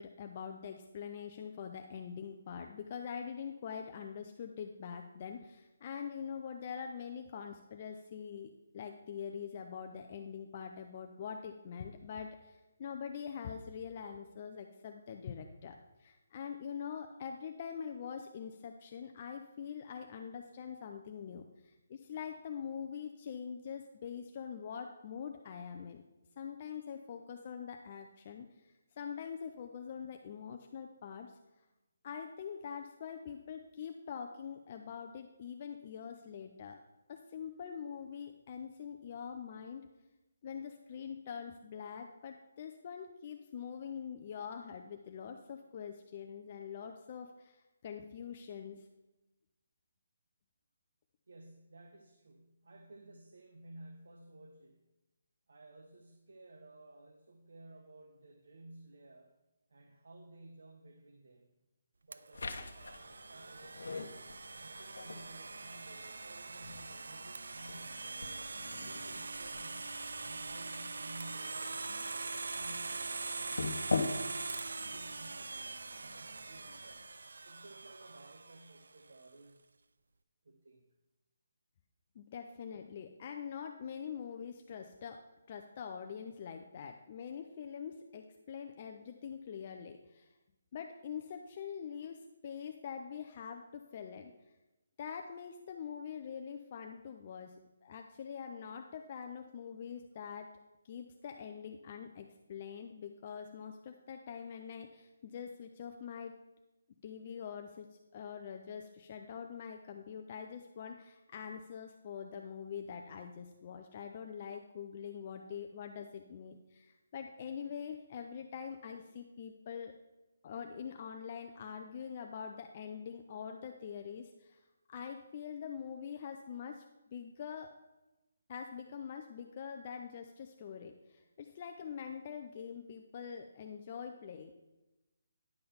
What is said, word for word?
about the explanation for the ending part because I didn't quite understood it back then. And you know what? There are many conspiracy like theories about the ending part about what it meant, but nobody has real answers except the director. And you know, every time I watch Inception, I feel I understand something new. It's like the movie changes based on what mood I am in. Sometimes I focus on the action, sometimes I focus on the emotional parts. I think that's why people keep talking about it even years later. A simple movie ends in your mind when the screen turns black, but this one keeps moving in your head with lots of questions and lots of confusions. Yes, that is true. I feel the same when I first watch it. I also scared or also care about the Dream Slayer and how they jump between them. But the more I talk about it and people react on it, everything makes me feel more like it depends on how you see watch it. Sometimes it is not just about the movie itself. It feels like a director trusted the audience to think. Definitely, and not many movies trust the, trust the audience like that. Many films explain everything clearly, but Inception leaves space that we have to fill in. That makes the movie really fun to watch. Actually, I'm not a fan of movies that keeps the ending unexplained because most of the time when I just switch off my T V or switch or uh, just shut down my computer, I just want answers for the movie that I just watched. I don't like googling what it, what does it mean. But anyway, every time I see people or in online arguing about the ending or the theories, I feel the movie has much bigger has become much bigger than just a story. It's like a mental game people enjoy playing.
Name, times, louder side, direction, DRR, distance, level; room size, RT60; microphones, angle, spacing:
voice 1, 0.0-26.0 26.4-31.4 32.0-36.8 37.1-39.8 40.4-48.9 82.2-85.2 85.5-90.3 90.7-94.3 95.0-97.5 97.8-100.5 100.8-106.4 107.0-107.9 108.1-119.9 120.4-126.8 127.1-127.7 128.5-134.5, left 7 dB, 30° left, 5 dB, 0.5 m, -44 dB
voice 2, 51.3-54.8 55.5-59.3 59.7-61.5 62.0-68.4 68.8-74.3 74.9-77.0 77.4-79.6 80.4-80.8, right 2 dB, 70° right, 5 dB, 0.9 m, -55 dB
Domestic sounds home sounds, 62.1-78.9, right 3 dB, 85° right, 0.4 m, -43 dB
sound 1, 62.3-77.1, left 3 dB, 80° left, 0.8 m, -44 dB
10.0 x 3.9 x 6.9 m, 1.0 s
hypercardioid pair, 170°, 0 cm